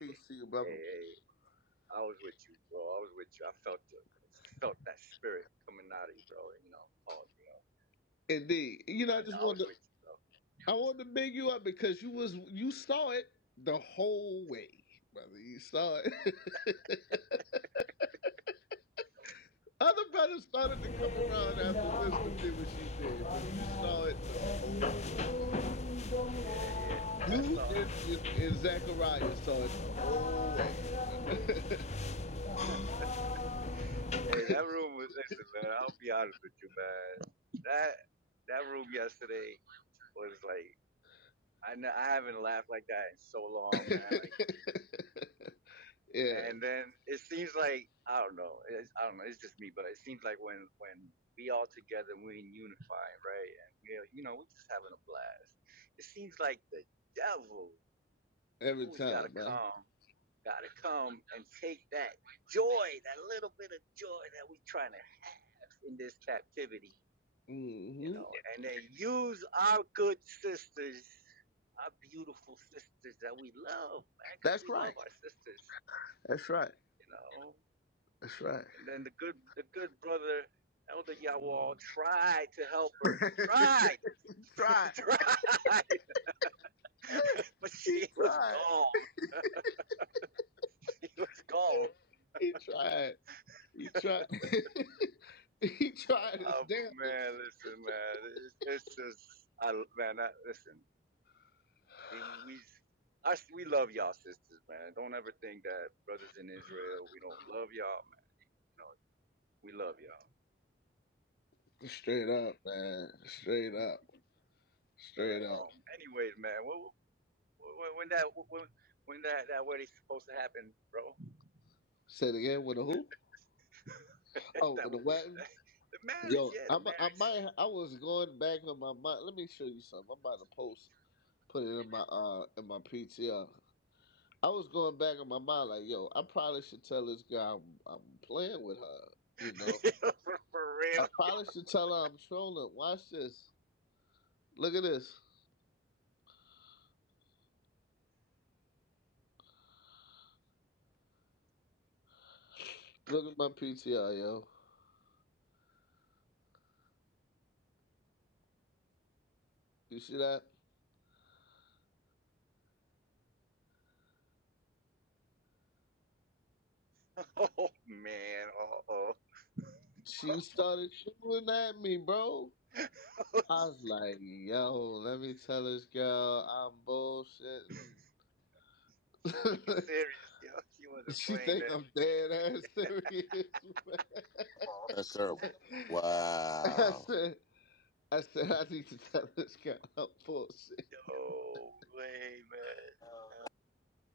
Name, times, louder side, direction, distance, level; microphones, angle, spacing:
voice 1, 0.0-0.8 8.3-9.7 10.7-13.3 13.6-14.7 15.1-19.5 19.8-25.5 26.1-26.2 27.2-30.7 31.1-31.8 34.3-34.6 35.3-35.4 41.1-41.2 43.7-46.5 58.6-59.6 67.5-68.4 74.2-74.9 75.7-76.7 78.2-79.0 83.0-83.9 84.6-84.9 87.1-87.4 87.9-88.6 88.9-89.0 89.4-89.7 91.7-91.9 92.4-93.2 93.7-97.1 97.9-98.0 101.9-102.5 106.2-106.3 106.6-107.0 107.3-107.5 111.8-114.0 115.0-115.6 122.1-123.1 124.3-125.4 126.2-130.9 131.5-133.5 134.4-139.1 139.4-139.8 141.0-143.4 144.6-145.2 146.6-146.7 149.9-150.2 152.2-154.5 159.9-160.4 170.1-172.5 173.5-177.9 179.2-179.9 181.1-185.0 185.4-186.0 186.6-187.4 188.1-190.8 192.6-192.7, left 3 dB, 55° left, 0.8 m, -36 dB
voice 2, 0.6-1.2 1.9-2.3 2.7-4.0 4.6-7.6 9.1-9.7 10.1-10.2 10.6-10.7 19.2-19.3 26.4-27.8 32.7-33.1 33.7-36.3 36.6-38.0 38.5-40.7 41.6-44.3 46.3-51.1 51.4-56.8 57.2-57.8 58.9-59.8 60.4-65.4 65.8-66.9 68.0-71.0 71.8-74.4 74.8-75.1 75.5-75.6 77.1-77.5 78.8-80.5 80.9-83.2 83.5-84.0 84.6-85.8 87.0-87.5 87.7-89.0 89.3-89.6 91.2-91.9 93.3-93.6 93.9-94.0 96.4-99.1 99.6-100.8 102.1-102.6 103.2-108.0 108.8-108.9 109.6-110.2 115.2-116.9 117.6-118.7 119.1-121.4 123.7-124.9 125.4-125.5 126.0-127.1 139.4-141.4 153.1-153.2 167.2-169.8 170.2-170.4 172.7-173.4 177.7-177.9 179.9-180.2 180.4-181.7 183.3-183.4 185.4-185.8 190.9-192.9 193.3-193.5, right 3 dB, 50° right, 1.5 m, -38 dB
sound 1, 20.6-34.4, left 2 dB, 40° left, 1.4 m, -37 dB
voice 3, 184.7-185.4 185.9-187.0 193.0-193.5, left 2 dB, 20° left, 1.6 m, -36 dB
head